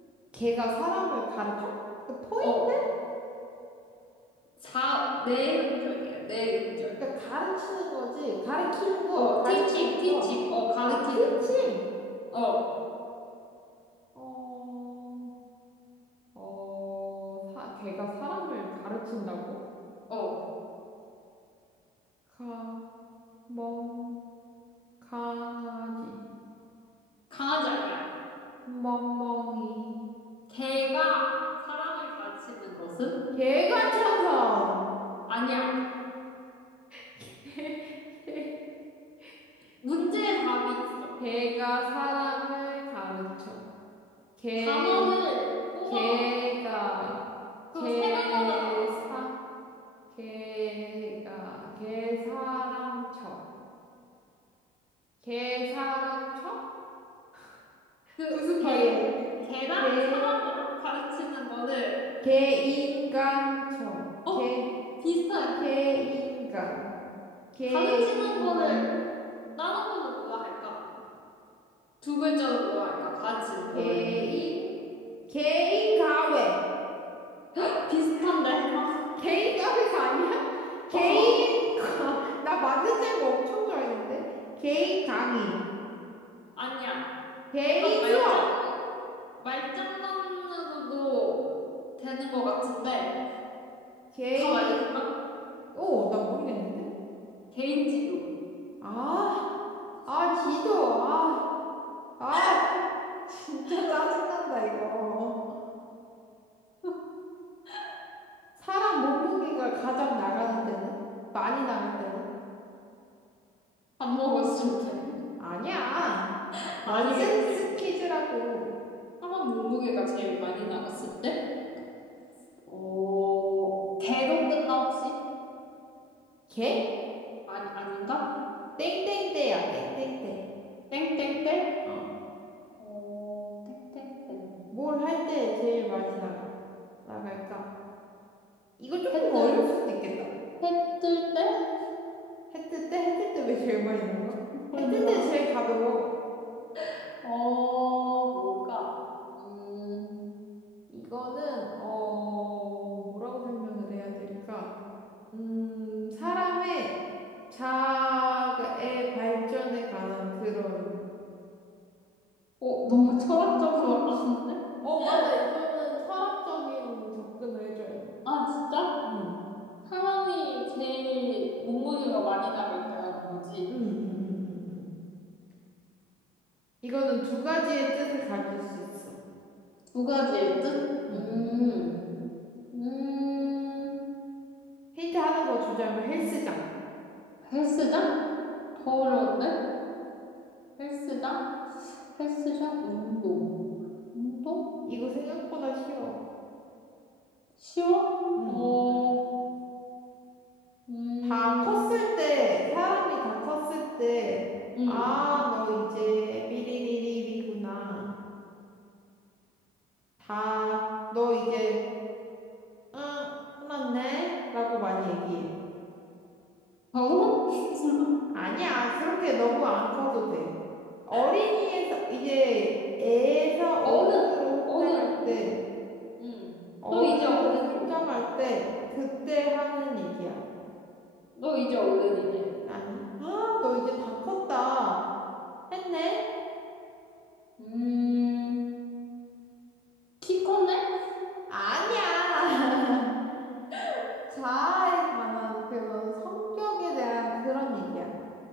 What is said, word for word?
걔가 사람을 가르쳐? 그 포인트? 자, 내 음절이야. 내 음절. 그러니까 가르치는 거지. 가르치는 거. 어, teaching, teaching. 어, 가르치는. teaching. 어. 걔가 사람을 가르친다고? 어. 가, 멍, 강아지. 강아지 아니야. 멍멍이. 걔가 사람을 가르치는 것은? 걔가 천사. 아니야. 문제의 답이 있어. 걔가 사람을 가르쳐. 걔, 단어를 걔가 개사, 개가, 개사람쳐. 개사람쳐? 그, 무슨 개? 개랑 개, 사람을 가르치는 거는 개인간쳐. 어? 개, 비슷해. 개인간. 개, 가르치는 거는, 다른 거는 뭐가 할까? 두 글자로 뭐가 할까? 가르치는 거. 개인, 개인가외. 비슷한데? 개인 카페가 아니야? 개인 어. 나 만든 줄 알고 엄청 좋아했는데? 개인 강의. 아니야. 개인 수업. 말장난으로도 되는 것 같은데. 개인. 오, 나 모르겠는데? 개인 지도. 아, 아 지도. 아, 아, 진짜 짜증난다 이거. 사람 몸무게가 가장 나가는 때는? 많이 나갈 때는? 밥 먹었을 때. 아니야. 난센스 퀴즈라고. 사람 몸무게가 제일 많이 나갔을 때? 어... 개로 끝나 혹시? 개? 아니, 아닌가? 땡땡때야, 땡땡때. 땡땡때? 어. 어... 땡땡때. 뭘 할 때 제일 많이 나가? 나갈까? 이거 조금 어려울 수도 있겠다. 해 뜰 때? 해 뜰 때? 해 뜰 때 왜 제일 많이 나는 거야? 해 뜰 때 제일 가벼워. 어... 뭘까? 음... 이거는 어... 뭐라고 설명을 해야 될까? 음... 사람의 자아의 발전에 관한 그런 어? 너무 철학적으로 나왔는데? 어 맞아. 이거는 철학적인 접근을 해줘야 돼. 아 진짜? 응. 사람이 제일 몸무게가 많이 나갈 때라는 거지? 응, 응, 응. 이거는 두 가지의 뜻을 가질 수 있어. 두 가지의 뜻? 음. 음. 힌트 하는 거 주자면 헬스장. 헬스장? 더 어려운데? 헬스장? 헬스장? 운동. 운동? 이거 생각보다 쉬워. 쉬워? 응. 어... 음... 다 컸을 때, 사람이 다 컸을 때, 음. 아, 너 이제 삐리리리리구나. 다, 너 이제, 응, 끝났네? 라고 많이 얘기해. 어? 아니야, 그렇게 너무 안 커도 돼. 어린이에서, 이제, 애에서 어른으로 성장할 때, 너 이제 어른이냐? 성장할 때 그때 하는 얘기야. 너 이제 어른이냐? 아니. 아, 너 이제 다 컸다. 했네? 음... 키 컸네? 아니야. 자아에 관한 그런 성격에 대한 그런 얘기야.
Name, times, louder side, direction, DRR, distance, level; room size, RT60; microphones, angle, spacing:
voice 1, 0.3-1.7 2.1-2.8 7.0-10.3 10.9-11.9 14.2-15.3 16.4-19.6 22.4-22.7 23.5-24.2 25.1-26.2 28.7-30.0 33.4-34.8 36.9-37.9 38.3-38.5 39.2-39.4 41.2-43.6 44.4-45.1 45.9-47.2 47.8-49.3 50.2-53.4 55.3-56.6 57.3-57.5 58.3-59.3 59.8-60.4 62.2-64.1 64.4-64.6 65.6-66.9 67.6-68.9 73.7-74.7 75.3-76.6 79.2-84.2 84.6-85.6 87.5-88.5 94.1-95.0 95.7-96.8 98.8-99.5 100.1-101.4 102.2-102.6 103.3-105.3 108.6-110.9 111.3-112.3 115.4-116.3 116.9-118.7 126.5-126.9 128.8-130.4 131.9-132.0 134.7-136.4 137.1-137.6 138.8-140.3 142.5-144.3 144.9-146.1 150.9-154.7 155.3-157.0 157.5-161.0 164.8-168.1 169.1-169.4 173.7-174.9 176.8-179.2 181.1-181.3 185.0-186.7 194.9-196.1 198.4-198.7 201.2-204.4 204.9-208.1 210.2-210.9 211.1-211.8 212.9-213.3 213.6-215.5 218.3-220.5 221.1-225.6 226.8-230.4 232.7-235.0 235.7-236.2 241.5-243.1 244.3-248.1, equal, 5° right, -6 dB, 0.4 m, -29 dB
voice 2, 4.6-6.9 9.2-11.2 12.3-12.6 20.1-20.4 27.3-28.0 30.5-31.3 31.7-33.1 35.3-35.7 39.8-41.1 44.6-45.5 45.7-46.2 47.7-48.9 58.2-58.9 59.5-61.9 64.3-64.4 65.0-65.5 67.7-68.9 69.6-70.8 72.0-74.0 77.5-78.9 80.9-81.3 86.6-87.0 87.7-88.5 89.4-91.4 92.0-93.1 94.3-95.1 97.5-98.2 100.4-100.6 102.3-102.6 103.7-104.0 106.8-107.0 107.7-107.9 114.0-115.2 116.5-117.6 119.2-121.4 122.7-123.7 124.0-125.1 127.5-128.2 130.9-131.6 132.8-134.5 139.1-139.6 140.6-140.8 141.0-141.5 144.5-145.3 146.7-148.9 149.2-150.0 162.6-164.6 165.0-165.3 168.2-168.4 168.7-168.9 169.9-173.7 179.9-180.8 181.0-182.0 182.7-183.9 187.4-188.1 188.8-189.5 190.8-191.4 191.8-193.5 194.1-194.6 197.6-198.0 198.5-199.2 200.9-201.9 204.8-205.1 216.9-218.1 221.1-221.3 223.8-224.3 224.7-225.0 226.2-226.5 226.9-227.9 231.4-232.4 237.6-238.6 240.2-240.8 243.7-244.0, left 2 dB, 30° left, -3 dB, 0.8 m, -29 dB
4.9 x 2.6 x 3.0 m, 2.6 s
cardioid pair, 110°, 17 cm